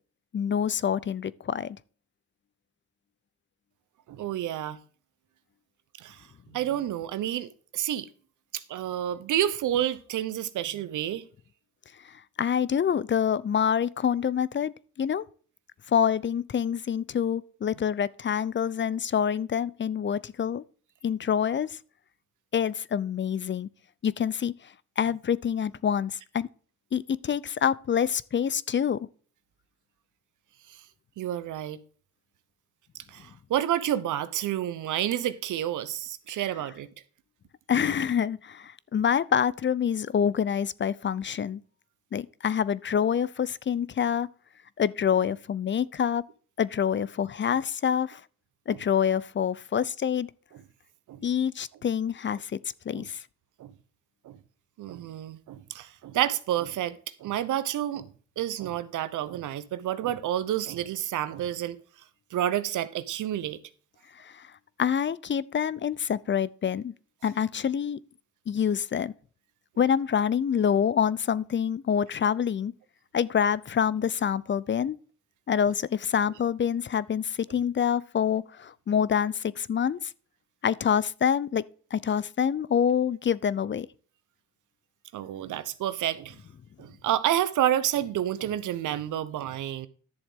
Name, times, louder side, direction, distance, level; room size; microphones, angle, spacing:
voice 1, 0.3-1.8 12.4-15.2 15.9-20.6 21.0-21.8 22.5-23.7 24.0-24.5 25.0-26.5 26.9-29.0 37.7-41.6 42.1-44.3 44.8-46.2 46.6-48.2 48.7-50.3 51.2-52.5 52.9-53.2 64.2-64.5 64.8-66.9 67.2-68.0 68.5-69.1 69.8-72.7 73.1-75.0 75.5-80.0 80.6-81.6 81.9-83.9, left 8 dB, 40° left, 0.5 m, -26 dB
voice 2, 4.1-4.8 6.0-6.2 6.5-8.1 8.5-11.2 31.2-31.8 33.1-36.9 51.1-51.2 52.9-53.0 53.6-53.7 54.2-54.4 54.8-58.1 58.4-61.8 62.3-63.6 85.1-86.3 86.8-89.9, right 12 dB, 80° right, 0.9 m, -29 dB
11.0 x 7.1 x 3.6 m
cardioid pair, 70°, 30 cm